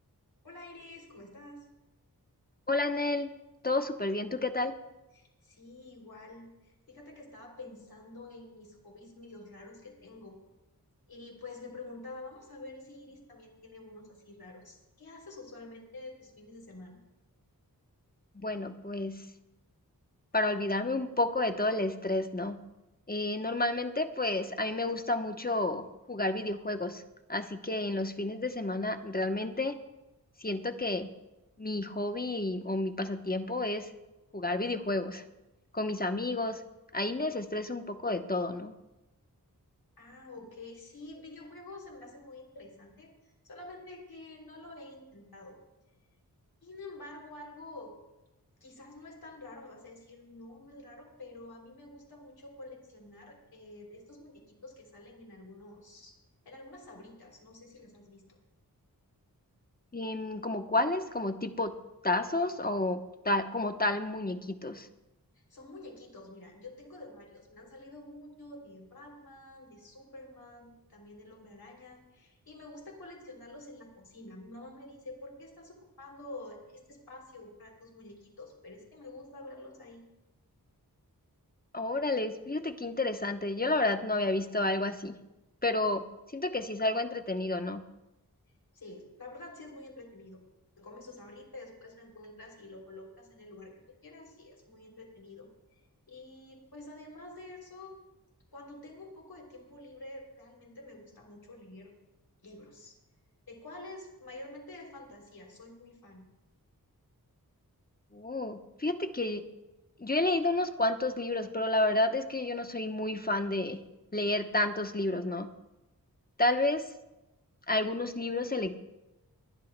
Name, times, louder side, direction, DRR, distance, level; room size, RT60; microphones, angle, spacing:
voice 1, 0.4-1.7 5.1-10.4 11.1-17.0 40.0-45.6 46.6-47.9 48.6-56.2 56.4-58.3 65.3-80.0 88.7-90.5 90.8-95.8 96.1-97.9 98.5-101.9 102.4-103.0 103.5-106.3, left 2 dB, 80° left, 0 dB, 3.3 m, -48 dB
voice 2, 2.7-3.3 3.6-4.7 18.3-19.2 20.3-22.6 23.1-27.0 27.3-29.8 30.4-31.1 31.6-33.9 34.3-35.2 35.7-36.6 36.9-38.7 59.9-61.7 62.0-64.9 81.7-85.2 85.6-86.0 86.3-87.8 108.1-109.4 110.0-113.8 114.1-115.5 116.4-116.9 117.7-118.8, left 2 dB, 25° left, 7 dB, 1.0 m, -30 dB
27.5 x 11.5 x 2.3 m, 0.99 s
wide cardioid pair, 55°, 36 cm